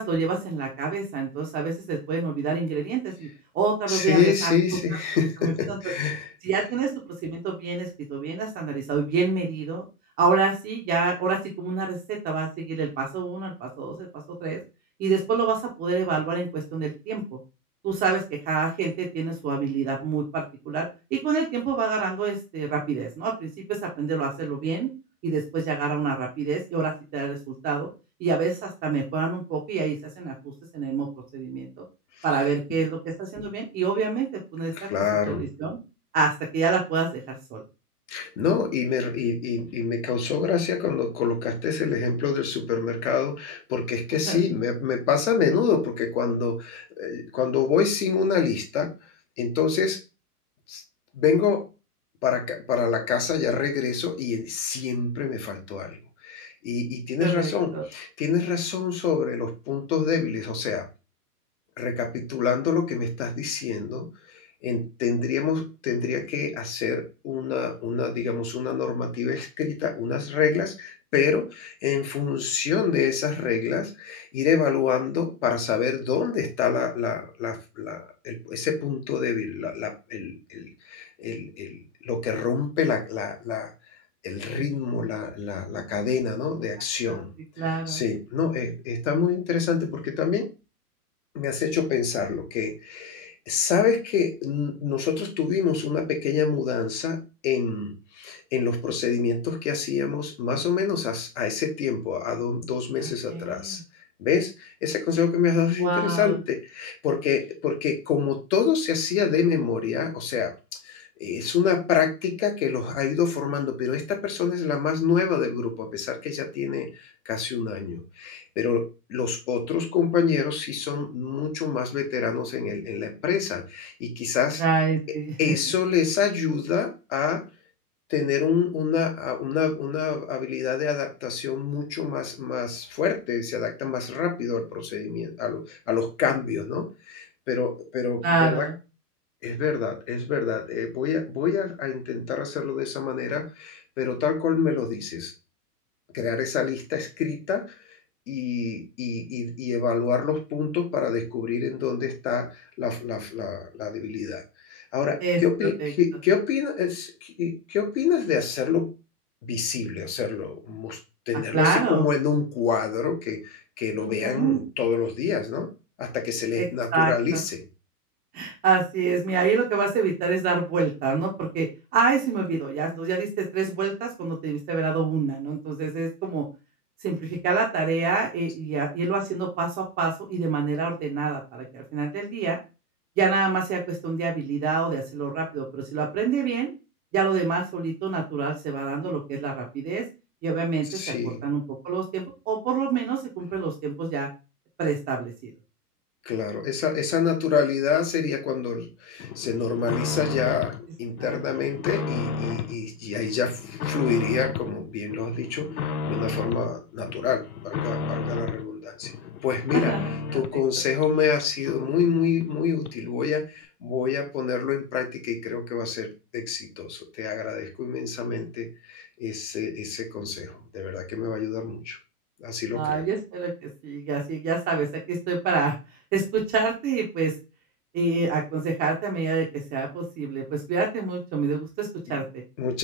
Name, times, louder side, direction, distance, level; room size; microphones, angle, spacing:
voice 1, 0.0-3.3 3.5-4.6 5.4-5.8 6.4-9.8 10.2-14.1 14.4-14.6 15.0-17.4 17.8-20.8 21.1-24.9 25.2-27.9 28.2-30.3 30.7-31.1 31.3-31.8 32.2-34.7 35.3-35.8 36.1-37.6 44.2-44.4 57.2-57.8 87.1-87.2 87.6-88.0 103.0-103.8 105.8-106.4 124.6-125.3 138.2-138.7 155.2-155.4 155.8-155.9 161.5-162.1 164.0-164.6 166.6-166.7 166.9-167.4 168.3-171.7 171.9-176.4 177.0-182.6 183.2-186.7 187.1-190.0 190.4-190.9 191.2-194.3 194.8-195.5 201.2-201.4 209.7-210.1 222.7-225.8 226.1-227.3 227.9-229.5 229.7-232.4, right 4 dB, 20° right, 0.8 m, -27 dB
voice 2, 3.9-6.3 32.4-32.5 34.7-35.4 38.1-48.9 49.4-50.0 50.7-50.8 51.1-51.7 52.2-60.9 61.8-83.7 84.2-87.3 87.6-90.5 91.3-103.8 104.2-110.5 110.8-124.6 125.4-127.4 128.1-138.7 139.4-145.3 146.1-147.7 148.3-154.4 154.7-158.9 159.4-161.0 161.3-165.7 166.0-167.6 190.9-191.4 196.2-209.1 209.4-209.9 210.3-222.0 222.4-223.0 232.1-232.2 232.6-232.8, left 6 dB, 50° left, 1.2 m, -26 dB
sound 1, 199.2-200.8 201.2-202.8 203.1-204.7 205.1-206.7 207.1-208.6 209.0-210.6 211.0-211.1 211.4-211.5 211.7-212.5 212.8-212.9, left 5 dB, 70° left, 0.6 m, -32 dB
4.7 x 2.9 x 3.2 m
hypercardioid pair, 125°, 47 cm